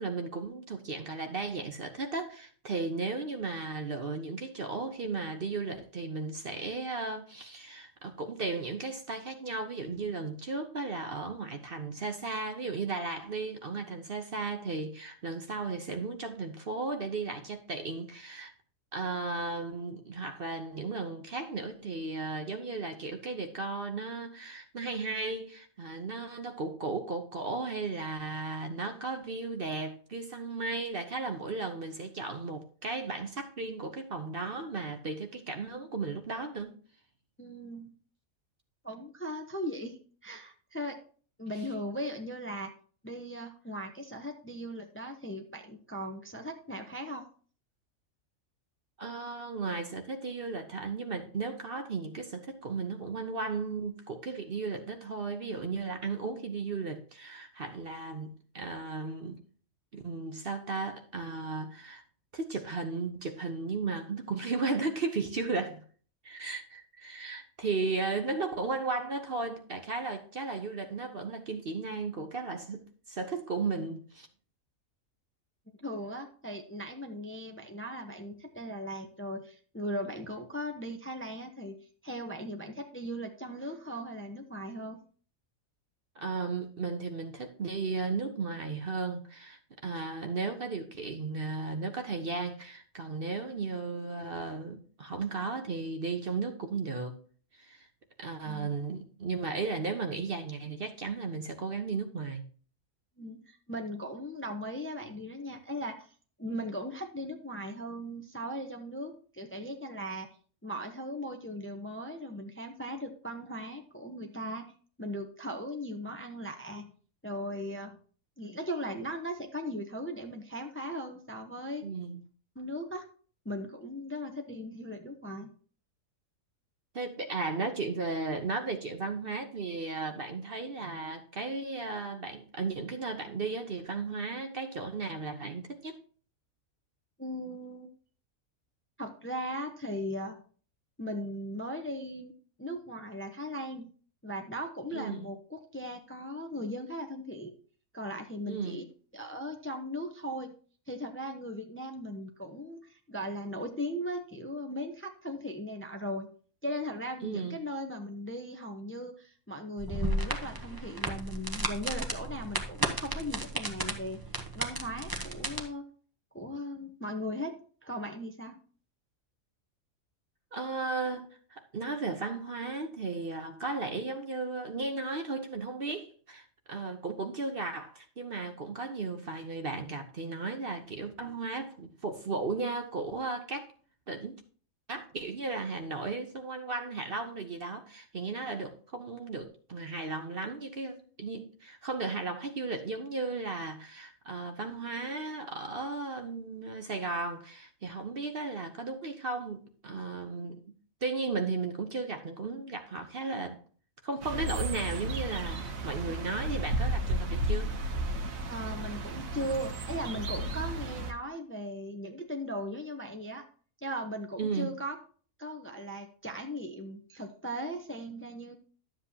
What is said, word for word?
Là mình cũng thuộc dạng, gọi là, đa dạng sở thích á, thì nếu như mà lựa những cái chỗ khi mà đi du lịch thì mình sẽ, ơ, ờ, cũng tìm những cái style khác nhau. Ví dụ như lần trước á là ở ngoại thành xa xa, ví dụ như Đà Lạt đi, ở ngoại thành xa xa thì lần sau thì sẽ muốn trong thành phố để đi lại cho tiện. Ờ, hoặc là những lần khác nữa thì, ờ, giống như là, kiểu, cái decor nó nó hay hay, ờ, nó nó cũ cũ, cổ cổ hay là nó có view đẹp, view săn mây. Đại khái là mỗi lần mình sẽ chọn một cái bản sắc riêng của cái phòng đó mà tùy theo cái cảm hứng của mình lúc đó nữa. Ừm, cũng ha, thú vị. Thế bình thường ví dụ như là đi ờ, ngoài cái sở thích đi du lịch đó thì bạn còn sở thích nào khác không? Ờ, ngoài sở thích đi du lịch hả? Nhưng mà nếu có thì những cái sở thích của mình nó cũng quanh quanh của cái việc đi du lịch đó thôi. Ví dụ như là ăn uống khi đi du lịch, hoặc là ờ, ừm, sao ta. Ờ, thích chụp hình, chụp hình nhưng mà nó cũng liên quan tới cái việc du lịch. Thì ờ, nó nó cũng quanh quanh đó thôi. Đại khái là chắc là du lịch nó vẫn là kim chỉ nam của các loại sở, sở thích của mình. Thường á thì nãy mình nghe bạn nói là bạn thích đi Đà Lạt rồi, vừa rồi bạn cũng có đi Thái Lan á, thì theo bạn thì bạn thích đi du lịch trong nước hơn hay là nước ngoài hơn? Ờ, mình thì mình thích đi ờ, nước ngoài hơn. À, nếu có điều kiện, à, nếu có thời gian. Còn nếu như ờ, không có thì đi trong nước cũng được. Ừ. À, nhưng mà ý là nếu mà nghỉ dài ngày thì chắc chắn là mình sẽ cố gắng đi nước ngoài. Ừ. Mình cũng đồng ý với bạn đi đó nha, ấy là mình cũng thích đi nước ngoài hơn so với đi trong nước, kiểu cảm giác như là mọi thứ môi trường đều mới, rồi mình khám phá được văn hóa của người ta, mình được thử nhiều món ăn lạ, rồi ờ, nói chung là nó nó sẽ có nhiều thứ để mình khám phá hơn so với Ừ. trong nước á. Mình cũng rất là thích đi du lịch nước ngoài. Thế à, nói chuyện về nói về chuyện văn hóa thì à, bạn thấy là cái à, bạn ở những cái nơi bạn đi á, thì văn hóa cái chỗ nào là bạn thích nhất? Ừm, thật ra á thì ờ, mình mới đi nước ngoài là Thái Lan, và đó cũng là Ừ. một quốc gia có người dân khá là thân thiện. Còn lại thì mình chỉ Ừ. ở trong nước thôi. Thì thật ra người Việt Nam mình cũng gọi là nổi tiếng với kiểu mến khách thân thiện này nọ rồi, cho nên thật ra những cái Ừ. nơi mà mình đi hầu như mọi người đều rất là thân thiện, và mình gần như là chỗ nào mình cũng không có gì để phàn nàn về văn hóa của của mọi người hết. Còn bạn thì sao? Ờ, nói về văn hóa thì ờ, có lẽ giống như nghe nói thôi chứ mình không biết. Ờ, cũng cũng chưa gặp, nhưng mà cũng có nhiều vài người bạn gặp thì nói là kiểu văn hóa phục vụ nha của ờ, các tỉnh khác, kiểu như là Hà Nội xung quanh quanh Hạ Long rồi gì đó, thì nghe nói là được không được hài lòng lắm, như cái như, không được hài lòng khách du lịch giống như là ờ, văn hóa ở ừm, Sài Gòn. Thì không biết á là có đúng hay không. Ờ, tuy nhiên mình thì mình cũng chưa gặp, mình cũng gặp họ khá là không không đến nỗi nào giống như là mọi người nói. Thì bạn có gặp trường hợp này chưa? Ờ, mình cũng chưa, ấy là mình cũng có nghe nói về những cái tin đồn giống như bạn vậy á, nhưng mà mình cũng chưa Ừ. có có gọi là trải nghiệm thực tế xem ra như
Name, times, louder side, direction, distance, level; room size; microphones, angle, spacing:
voice 1, 0.0-18.5 18.9-36.7 49.0-59.4 59.9-62.0 62.3-65.8 66.2-72.8 73.1-74.3 86.2-97.2 97.5-97.9 98.2-102.4 121.8-122.2 126.9-136.0 144.9-145.3 148.4-148.8 157.2-157.6 170.5-183.7 184.1-184.4 184.9-200.6 201.0-203.6 204.0-207.7 214.4-214.7, right 4 dB, 45° right, 1.0 m, -35 dB
voice 2, 37.4-37.9 38.8-41.0 41.4-42.7 43.0-47.2 75.8-81.7 82.0-85.0 98.4-98.7 103.2-106.1 106.4-110.3 110.6-114.7 115.0-116.9 117.2-117.9 118.4-121.9 122.6-123.0 123.4-125.5 137.2-137.9 139.0-140.4 141.0-142.3 142.6-143.9 144.2-147.5 147.9-148.8 149.1-150.5 150.9-156.3 156.6-164.2 164.5-165.8 166.3-167.5 167.8-168.6 208.5-213.4 213.8-215.0 215.4-218.6, equal, 10° left, 0.7 m, -38 dB
sound 1, 159.8-165.6, right 1 dB, 20° right, 0.9 m, -34 dB
sound 2, 204.2-211.1, right 1 dB, 70° right, 1.4 m, -33 dB
12.0 x 7.7 x 2.8 m
omnidirectional pair, 1.5 m